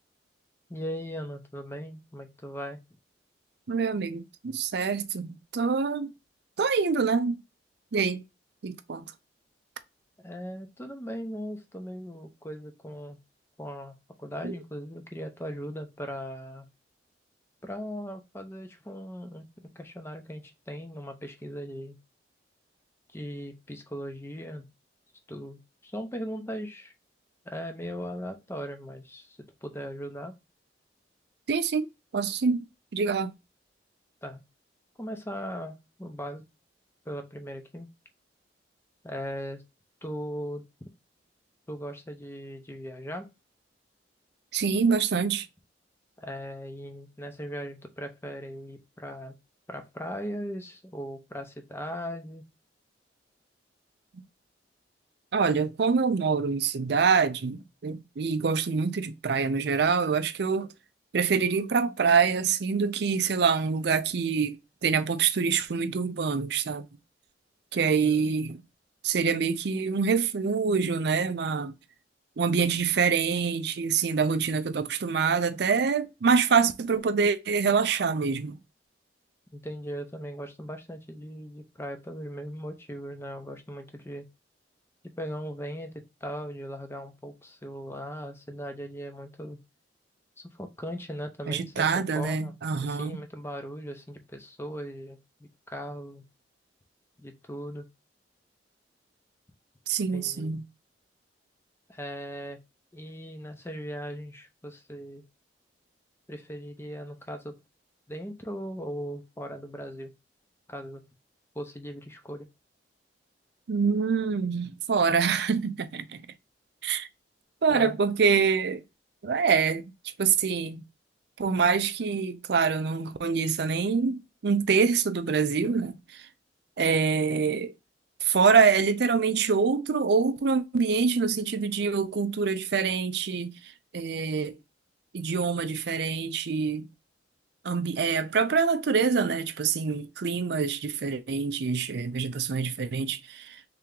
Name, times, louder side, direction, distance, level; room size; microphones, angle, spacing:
voice 1, 0.7-2.8 10.2-13.2 13.6-16.7 17.6-22.0 23.1-24.7 25.3-26.9 27.4-30.3 34.2-34.4 35.0-36.5 37.1-37.9 39.0-39.6 40.0-40.6 41.7-43.3 46.2-49.3 49.7-52.4 67.9-68.3 79.5-84.3 85.2-89.6 90.4-91.9 92.1-92.6 92.8-96.2 97.2-97.9 100.1-100.5 101.9-102.6 102.9-105.2 106.3-107.6 108.1-110.1 110.7-111.0 111.5-112.5 117.7-118.0, equal, 15° left, 0.6 m, -38 dB
voice 2, 3.7-6.1 6.6-7.4 7.9-8.2 8.6-9.1 14.4-14.5 31.5-31.9 32.1-32.6 32.9-33.3 44.5-45.5 55.3-60.7 61.1-64.6 64.8-66.9 67.7-68.6 69.0-71.7 72.4-78.6 91.5-93.2 99.9-100.6 113.7-116.3 116.8-117.1 117.6-118.8 119.2-119.8 120.2-120.8 121.4-126.2 126.8-127.7 128.2-134.6 135.1-136.9 137.6-143.7, right 5 dB, 65° right, 0.5 m, -25 dB
3.3 x 2.9 x 3.7 m
head